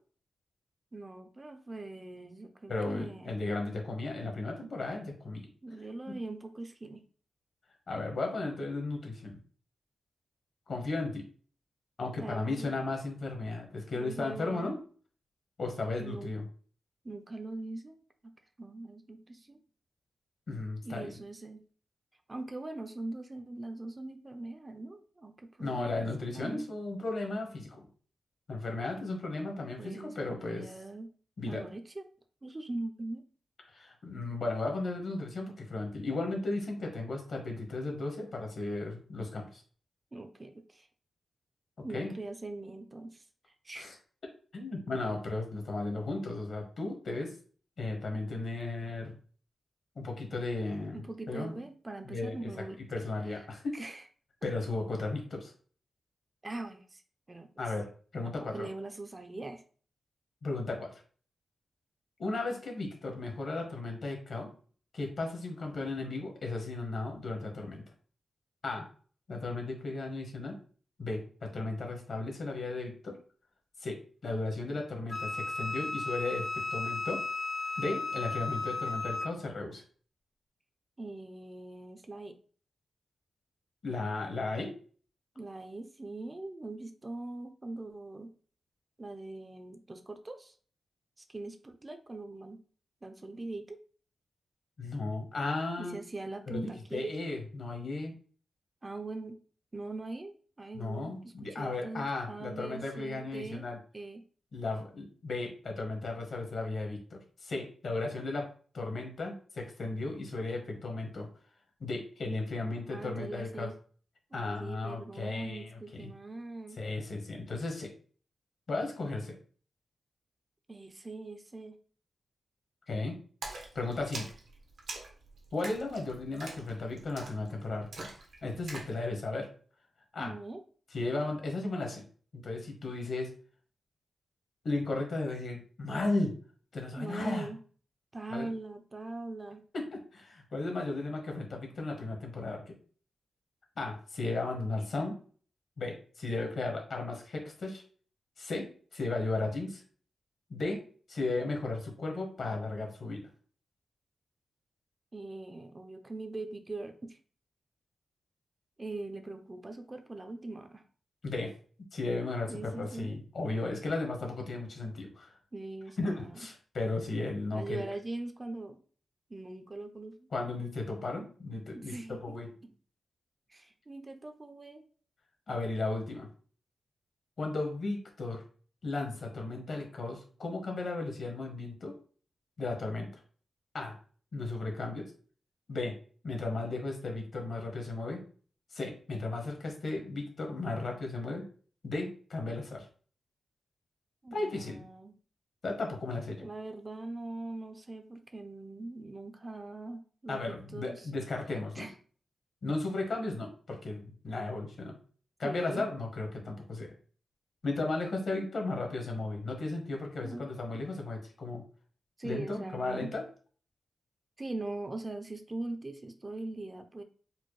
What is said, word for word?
No, pero pues yo creo Pero el que de grande ya comía, en la primera temporada ya comía. yo lo vi un poco skinny. A ver, voy a ponerte de nutrición. Confío en ti. Aunque para mí suena más enfermedad. Es que él estaba enfermo, No, ¿no? O estaba no, desnutrido. nunca lo dice. Creo que es una desnutrición. Mm, está Y eso bien. es él. Aunque bueno, son dos, las dos son enfermedades, ¿no? Aunque No, la pues, desnutrición es un problema físico. La enfermedad es un problema también pues físico, eso pero podría pues viral. anorexia. Eso es una enfermedad. Mm, Bueno, voy a poner desnutrición porque creo en ti. Igualmente dicen que tengo hasta el veintitrés del doce para hacer los cambios. Ok, ok. ¿Ok? No creas en mí entonces. Bueno, pero lo estamos haciendo juntos. O sea, tú debes eh, también tener un poquito Un de, poquito de pero, fe para empezar, de, un exacto, y huevito. personalidad. Pero subo contra mitos. Ah, bueno, sí, pero A pues ver, pregunta tampoco le cuatro. las sus habilidades. Pregunta cuatro. Una vez que Víctor mejora la tormenta de Caos, ¿qué pasa si un campeón enemigo es asesinado durante la tormenta? A. La tormenta implica daño adicional. B. La tormenta restablece la vida de Víctor. C. La duración de la tormenta se extendió y su área de efecto aumentó. D. El enfriamiento de tormenta del caos se reduce. Eh, es la I. La, la E. La I, sí. ¿No has visto cuando la de los cortos? Skin Spotlight, cuando man- lanzó el videito No. y se Ah, hacía la pero pentakill. dijiste E, no hay E. Ah, bueno, no, no hay. Ay, no, No. A escuché ver, todo. A. A, La B, tormenta implica C, daño D, adicional. E. La B, la tormenta restablece la vida de Víctor. C, la duración de la tormenta se extendió y su área de efecto aumentó. D, el enfriamiento de Ah, entonces tormenta la del caos. C. Sí, Ah, ok, perdón, ok. escuché mal. Sí, sí, sí. Entonces sí. Voy a escoger C. Ese, ese. Ok. Pregunta cinco. ¿Cuál es el mayor dilema que enfrenta Víctor en la primera temporada? Esta sí te la debes saber. A. No, Si lleva, esa sí me la sé. Entonces, si tú dices lo incorrecto, debes decir mal. Usted no sabe nada. mal. ¿Vale? Tabla, tabla. ¿Cuál es el mayor dilema que enfrenta Víctor en la primera temporada? ¿Qué? A. Si debe abandonar Sam. B. Si debe crear armas Hextech. C. Si debe ayudar a Jinx. D. Si debe mejorar su cuerpo para alargar su vida. Eh, obvio que mi baby girl eh, le preocupa su cuerpo, la última. D. Si debe mejorar su Sí, sí, cuerpo. sí. Sí, obvio. Es que las demás tampoco tienen mucho sentido. Sí, o sea, Pero si él no ayudar a quería. James cuando nunca lo conocí. Cuando ni te toparon, ni te, ni te topó, güey. Sí. Ni te topo, güey. A ver, y la última. Cuando Víctor lanza Tormenta del Caos, ¿cómo cambia la velocidad del movimiento de la tormenta? A. No sufre cambios. B. Mientras más lejos esté Víctor, más rápido se mueve. C. Mientras más cerca esté Víctor, más rápido se mueve. D. Cambia al azar. Está difícil. Ah, Ta- Tampoco me la sé yo. la verdad no, no sé porque n- nunca A los ver, de- Victors. descartémoslo. No sufre cambios, no, porque la evolucionó. Cambia al Ok. azar, no creo que tampoco sea. Mientras más lejos esté Víctor, más rápido se mueve. No tiene sentido porque a veces cuando Mm, está muy lejos se mueve así como Sí, o lento, cámara sea, lenta. sí, no, o sea, si es tu ulti, si es tu habilidad, pues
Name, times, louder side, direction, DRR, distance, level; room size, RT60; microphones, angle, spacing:
voice 1, 0.9-3.3 5.6-7.0 12.2-12.7 13.9-14.8 16.0-16.3 17.0-18.0 18.2-18.3 18.6-19.6 20.8-21.6 22.3-26.1 26.3-26.7 29.8-31.1 31.5-32.0 32.4-33.3 40.1-40.9 41.8-43.2 43.6-43.9 50.8-52.8 53.3-53.4 53.7-54.0 56.4-57.0 57.3-57.6 58.2-59.6 81.0-82.4 85.4-88.3 89.0-90.5 91.2-92.6 93.0-93.8 95.8-97.1 98.8-99.4 99.7-103.7 103.9-104.2 112.9-113.7 114.3-116.8 120.7-121.8 130.2-130.6 137.0-137.6 138.1-139.6 155.1-157.2 158.8-160.8 162.5-163.2 165.5-166.4 167.5-168.8 169.3-170.3 171.7-172.7 173.5-174.8 194.2-195.1 196.4-201.1 201.8-201.9 205.4-205.9 210.2-210.5 212.2-213.1 214.4-217.0, right 2 dB, 25° right, 6 dB, 0.4 m, -41 dB
voice 2, 2.7-5.5 7.9-9.4 10.7-11.3 12.0-14.8 15.6-16.4 20.5-21.1 25.6-27.9 28.5-30.7 31.4-31.6 33.6-39.6 41.9-42.1 43.8-44.0 44.5-47.3 47.8-49.1 49.9-51.0 51.3-51.6 52.0-52.5 52.9-53.7 54.4-55.5 57.6-58.7 60.4-61.0 62.2-64.5 64.9-67.8 68.6-68.8 69.3-70.6 71.0-73.1 73.8-76.4 76.7-77.2 77.8-79.8 83.8-84.7 94.8-96.0 96.5-98.1 100.7-103.8 104.5-108.4 108.7-111.3 111.8-113.7 114.3-116.1 116.8-117.9 118.7-119.4 122.9-123.2 123.7-124.3 125.5-128.1 128.4-129.5 130.1-130.3 130.9-132.0 132.3-133.3 134.6-136.3 136.7-137.5 138.3-138.5 139.7-142.8 143.8-145.2 145.8-147.8 148.4-149.8 150.5-150.8 151.1-153.2 161.2-161.5 161.9-165.3 166.0-167.8 170.3-172.5 175.5-176.3 177.4-178.4 178.8-181.9 182.6-183.1 183.7-183.9 184.3-185.1 185.7-185.9 186.2-188.2 188.7-191.4 191.8-192.9 194.3-194.8 195.6-196.5 200.3-201.9 202.6-204.9 205.4-206.9 207.6-211.6 212.2-213.2, left 2 dB, 65° left, 2 dB, 1.1 m, -35 dB
Wind instrument woodwind instrument, 75.1-79.3, left 3 dB, 35° left, 0.5 m, -35 dB
Splash splatter, 123.4-129.0, right 3 dB, 80° right, 0.8 m, -45 dB
4.2 x 2.1 x 3.1 m, 0.42 s
wide cardioid pair, 95°, 0 cm